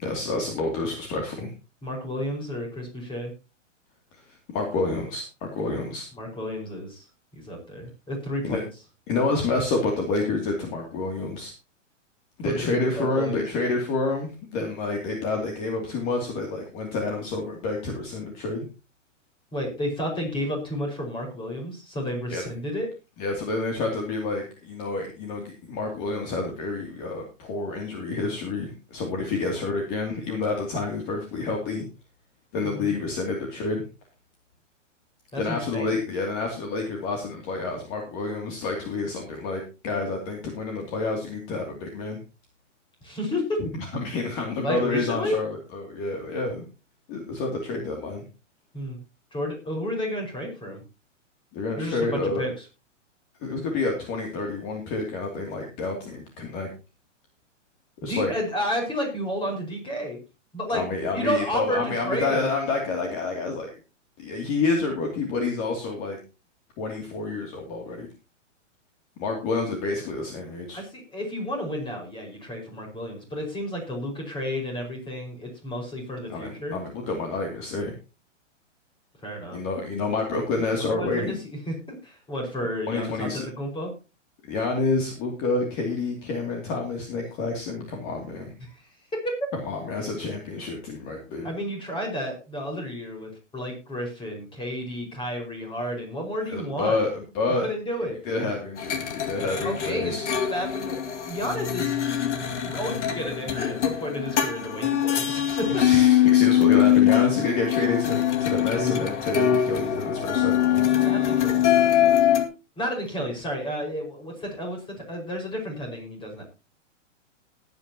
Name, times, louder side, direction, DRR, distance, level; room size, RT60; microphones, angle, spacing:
voice 1, 0.0-1.5 4.1-6.1 8.4-8.6 9.1-11.5 12.4-18.6 22.3-22.4 23.2-31.8 32.5-33.8 35.4-42.2 44.0-46.6 47.1-48.2 51.5-52.4 53.4-56.7 58.0-58.3 60.7-63.7 64.2-66.2 66.8-68.1 69.2-70.8 76.3-77.9 79.5-81.4 82.9-83.5 84.5-88.5 89.6-91.5 96.4-97.7 98.2-100.2 105.2-105.3 105.6-110.9, left 3 dB, 35° left, 2 dB, 2.8 m, -28 dB
voice 2, 1.8-3.3 6.1-7.1 7.4-8.7 12.4-13.4 19.5-22.9 32.6-32.9 35.3-35.9 43.0-43.6 44.6-45.4 48.7-49.0 49.3-50.8 51.8-52.7 58.0-60.2 60.5-60.8 61.1-62.5 70.7-76.8 79.2-79.6 80.8-81.4 81.7-83.9 88.6-88.9 89.2-89.3 91.4-97.0 97.6-98.2 99.6-101.0 101.3-101.9 102.6-105.8 110.9-112.3 112.8-116.4, equal, 15° left, 2 dB, 5.5 m, -31 dB
sound 1, 98.8-112.4, left 11 dB, 65° left, 2.4 m, -22 dB
19.5 x 9.4 x 2.9 m, 0.30 s
hypercardioid pair, 130°, 38 cm